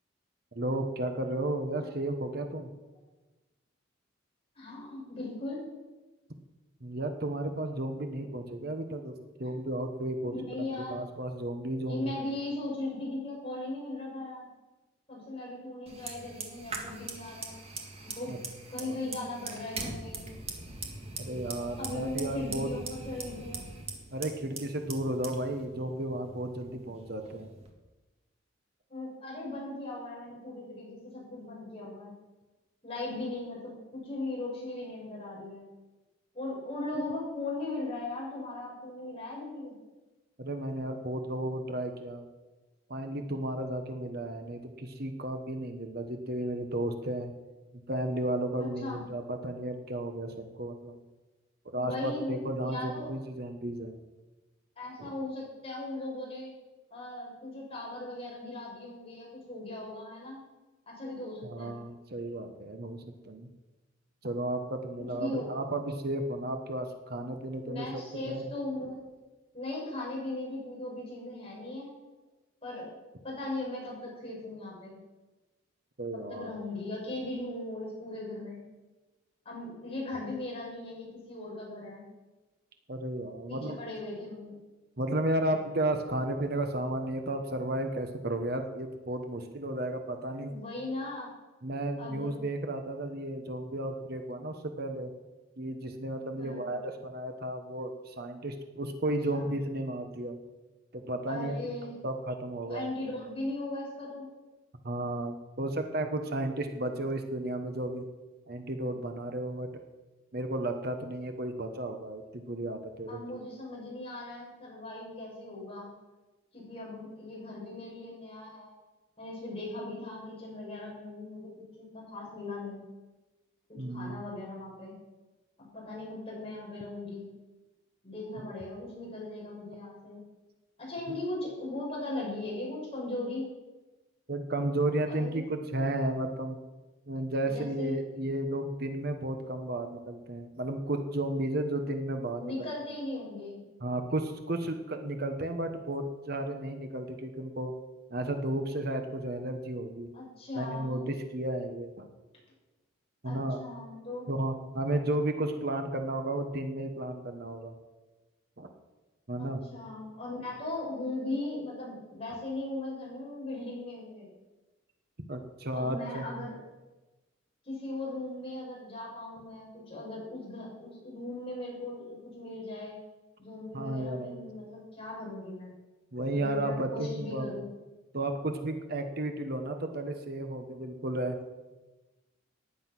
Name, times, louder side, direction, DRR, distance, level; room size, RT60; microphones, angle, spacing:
voice 1, 0.5-2.7 6.8-10.3 10.6-12.0 18.3-18.4 18.8-19.0 21.2-22.7 24.1-27.5 40.4-42.3 42.9-47.3 47.9-51.0 51.7-54.0 55.0-55.1 61.4-63.5 64.2-68.0 68.3-68.5 76.0-76.5 82.9-83.8 85.0-90.5 91.6-95.1 95.6-100.4 100.9-101.6 102.0-102.9 104.8-108.0 108.5-109.7 110.3-113.2 123.8-124.2 134.3-136.6 137.1-142.7 143.8-147.7 148.1-150.1 150.6-152.1 153.2-153.6 154.3-157.7 158.6-158.7 159.3-159.6 165.3-166.3 173.7-174.5 176.1-177.6 178.1-181.4, right 1 dB, 50° right, 6 dB, 1.2 m, -33 dB
voice 2, 4.6-5.6 10.3-11.0 11.8-14.5 15.1-17.6 18.0-18.3 18.7-20.3 21.8-23.7 28.9-32.1 32.8-35.6 36.3-39.7 48.6-49.0 51.7-53.1 54.8-56.5 56.9-60.4 60.9-61.8 65.0-65.5 67.6-69.1 69.5-71.9 72.6-72.9 73.2-75.0 76.1-78.6 79.4-82.0 83.5-84.5 90.4-91.3 92.0-92.3 96.3-96.7 99.0-99.5 101.3-101.9 102.6-104.3 113.1-115.9 116.5-118.7 119.2-121.5 121.8-122.8 123.9-124.9 125.7-127.3 128.0-130.2 130.8-133.5 135.1-135.4 137.4-137.9 142.4-143.6 150.1-151.0 153.2-154.3 159.4-164.3 165.7-166.6 167.6-173.0 173.4-175.7 176.3-177.7, left 2 dB, 30° left, -4 dB, 6.5 m, -38 dB
Fire, 15.9-27.7, right 3 dB, 30° right, 1.9 m, -42 dB
15.5 x 10.5 x 6.1 m, 1.1 s
head